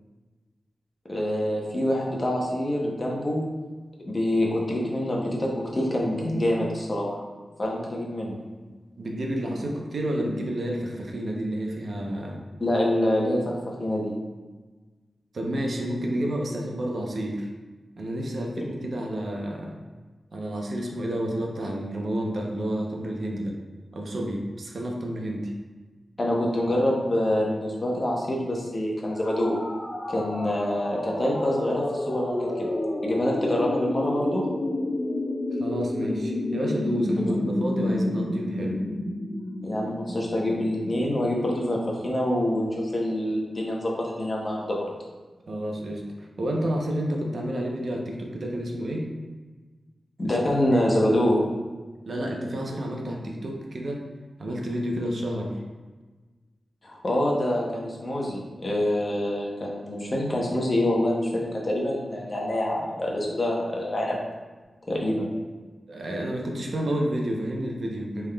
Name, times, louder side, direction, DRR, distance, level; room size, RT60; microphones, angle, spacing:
voice 1, 1.1-3.4 4.1-7.2 7.6-8.4 12.6-14.1 26.2-29.6 30.1-32.7 33.0-34.5 39.6-44.9 50.2-51.4 56.8-64.2 64.9-65.3, left 1 dB, 35° left, -2 dB, 0.9 m, -26 dB
voice 2, 9.0-12.4 15.3-17.5 18.0-19.8 20.3-23.5 23.9-25.5 35.6-38.8 45.5-49.1 50.2-50.4 50.7-50.9 52.0-54.0 54.4-55.5 65.9-68.3, right 1 dB, 60° right, 0 dB, 0.7 m, -30 dB
Retro ufo landing, 29.1-40.9, left 1 dB, 85° left, 1.1 m, -30 dB
5.3 x 3.5 x 2.2 m, 1.3 s
wide cardioid pair, 110°, 0 cm